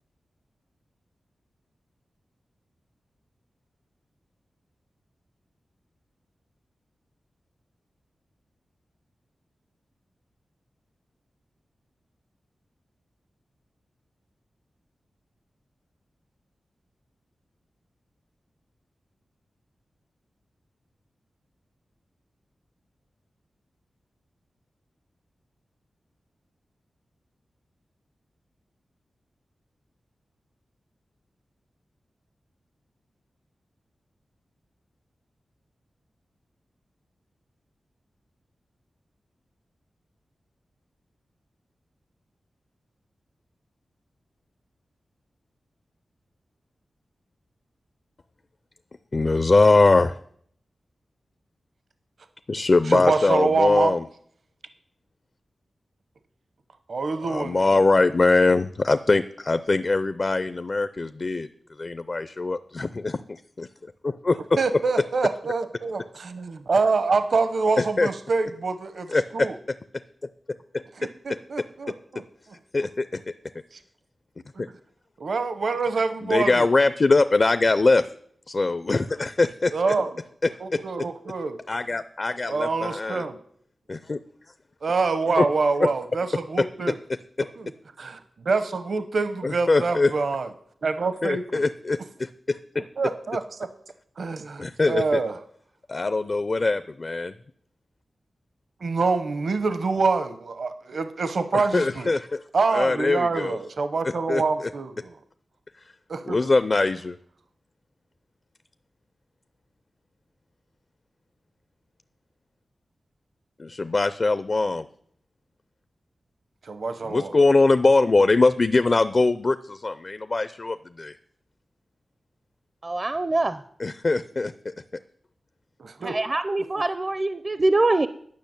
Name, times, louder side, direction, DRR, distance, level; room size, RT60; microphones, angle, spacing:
voice 1, 49.1-50.2 52.5-54.0 57.2-61.5 61.8-63.7 64.0-64.6 67.8-68.1 69.1-69.8 70.7-71.7 72.7-73.1 74.6-74.7 76.2-78.1 78.5-79.9 80.4-80.8 81.7-83.3 83.9-84.2 85.4-85.5 85.8-85.9 86.6-87.5 89.4-90.1 91.2-92.9 94.6-95.2 95.9-97.3 101.5-102.4 102.7-103.6 104.0-104.7 106.2-107.2 113.6-114.9 117.0-121.1 123.8-124.7, left 3 dB, 40° left, 12 dB, 0.4 m, -22 dB
voice 2, 52.9-53.9 56.9-57.8 64.6-69.1 69.3-69.6 71.0-72.2 74.6-74.7 75.2-76.7 79.7-80.1 80.6-81.6 82.5-83.4 84.8-86.9 87.6-87.7 88.0-88.2 88.4-90.5 90.8-91.6 93.0-93.7 94.2-95.3 98.8-102.1 102.5-105.1 106.1-106.4 116.7-117.3 125.8-126.2, right 4 dB, 70° right, 11 dB, 0.8 m, -26 dB
voice 3, 122.8-123.6 126.0-128.1, right 2 dB, 35° right, 12 dB, 0.4 m, -23 dB
10.5 x 5.9 x 8.8 m, 0.63 s
wide cardioid pair, 105°, 0 cm